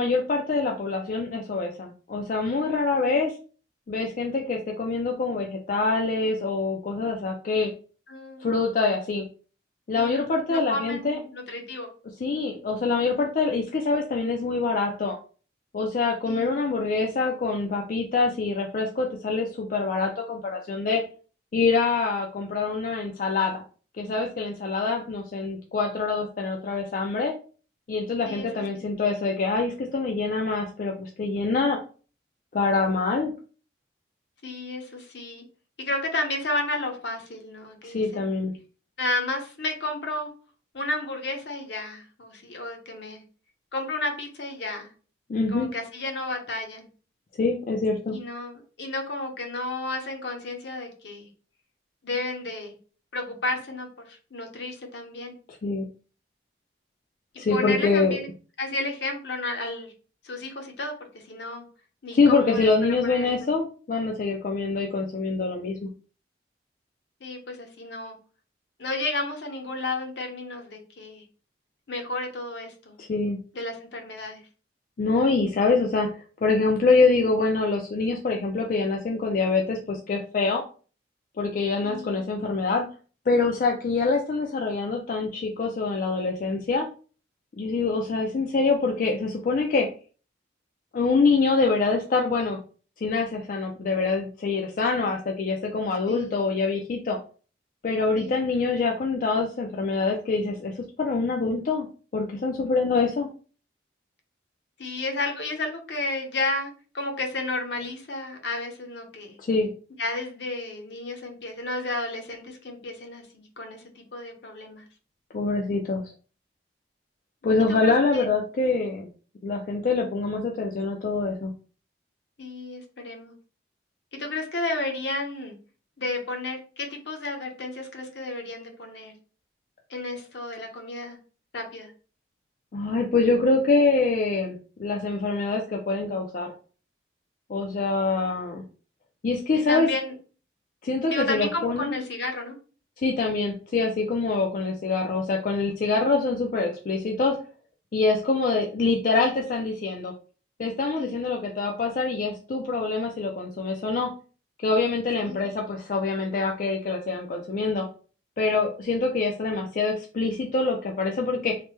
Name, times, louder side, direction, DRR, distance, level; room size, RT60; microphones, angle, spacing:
voice 1, 0.0-3.3 3.9-7.7 8.4-9.2 9.9-11.2 12.2-15.2 15.7-21.0 21.5-23.6 24.0-27.3 27.9-31.8 32.5-33.3 37.8-38.5 45.3-45.7 47.4-48.2 55.6-55.9 57.4-58.2 62.1-65.9 73.0-73.4 75.0-76.1 76.4-80.6 81.4-82.9 83.3-86.9 87.6-89.9 90.9-92.6 93.0-97.2 97.8-100.7 101.0-101.9 102.1-103.3 109.5-109.7 115.3-116.1 117.4-119.1 119.4-121.5 132.7-136.5 137.5-138.6 139.2-139.9 140.8-142.0 143.0-147.4 147.9-150.1 150.6-154.1 154.6-157.9 158.4-161.6, left 3 dB, 45° left, 1 dB, 0.3 m, -25 dB
voice 2, 8.1-8.5 9.9-10.2 10.5-11.9 16.3-16.5 28.2-28.9 34.4-35.4 35.8-38.3 39.0-40.3 40.7-43.2 43.7-44.9 45.5-46.9 48.1-51.3 52.0-52.7 53.1-55.3 57.5-58.3 58.6-59.9 60.2-61.7 62.0-63.5 67.2-68.2 68.8-71.2 71.9-73.0 73.5-74.4 81.8-82.2 96.1-96.4 98.2-98.5 104.8-109.4 110.0-114.8 117.7-118.3 122.4-123.3 124.1-125.5 126.0-129.1 129.9-131.2 131.5-131.9 139.5-140.1 141.1-142.6 150.9-151.2 155.3-155.5, left 2 dB, 65° left, 4 dB, 0.7 m, -32 dB
3.2 x 2.0 x 3.1 m, 0.38 s
head